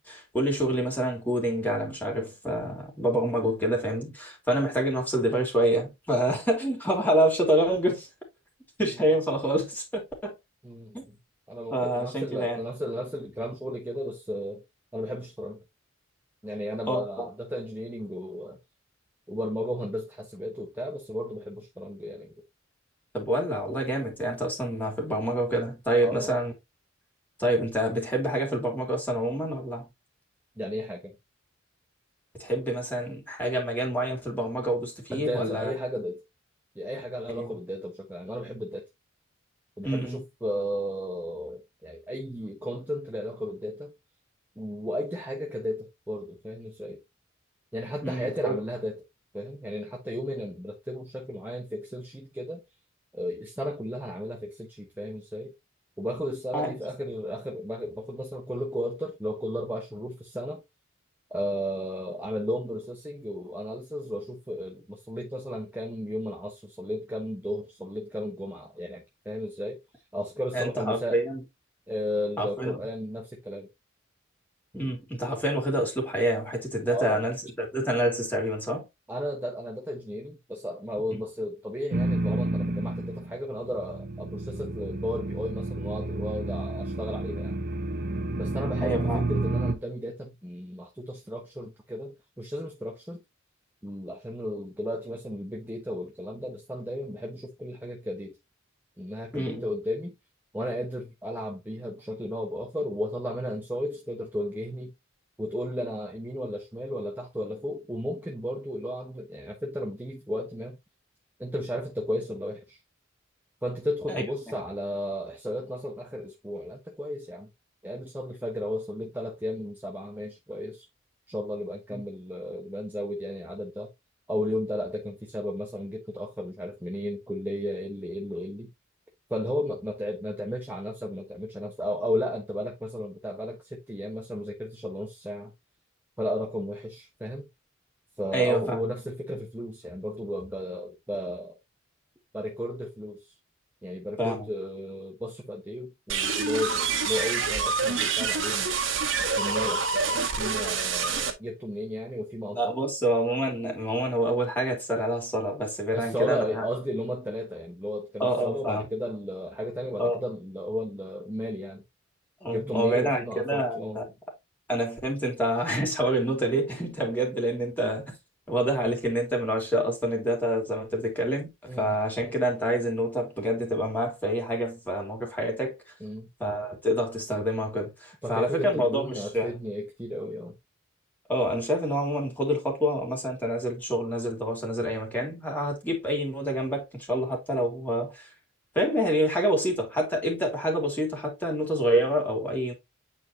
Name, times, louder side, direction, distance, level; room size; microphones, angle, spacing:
voice 1, 0.0-8.1 8.8-10.3 10.9-11.0 11.7-12.6 16.9-17.3 23.1-26.5 27.4-29.9 32.4-35.7 37.3-37.5 39.8-40.2 48.0-48.6 56.5-56.8 70.5-71.4 72.4-72.8 74.7-78.8 88.8-89.2 99.3-99.7 114.1-114.2 121.9-122.0 138.3-138.9 144.2-144.5 152.5-156.6 158.2-158.9 160.0-160.2 162.4-164.0 164.7-168.1 168.5-171.5 171.8-175.8 176.4-179.5 181.3-188.3 188.7-192.7, right 1 dB, 10° left, 2.9 m, -27 dB
voice 2, 10.6-11.2 11.5-14.6 14.9-15.6 16.4-18.6 19.3-22.3 26.0-26.4 30.6-31.1 35.1-36.2 36.7-38.8 39.8-43.9 44.6-47.0 47.7-49.0 49.3-52.6 53.1-55.5 56.0-60.6 61.3-69.8 70.1-71.2 71.9-73.7 74.7-74.9 76.9-77.2 79.1-87.6 88.4-93.2 93.8-98.3 99.0-100.1 100.5-104.9 105.4-110.8 111.4-112.8 113.6-117.5 117.8-120.8 121.3-123.9 124.3-128.7 129.3-135.5 136.2-137.5 138.2-141.5 142.3-143.2 143.8-148.7 149.4-152.7 155.9-161.8 162.5-164.0 171.7-172.0 176.0-176.3 178.2-180.6, equal, 10° right, 1.1 m, -34 dB
sound 1, 81.9-83.3 83.6-89.7, right 2 dB, 50° right, 1.2 m, -30 dB
sound 2, 146.1-151.3, right 5 dB, 70° right, 1.9 m, -27 dB
8.9 x 4.5 x 2.8 m
head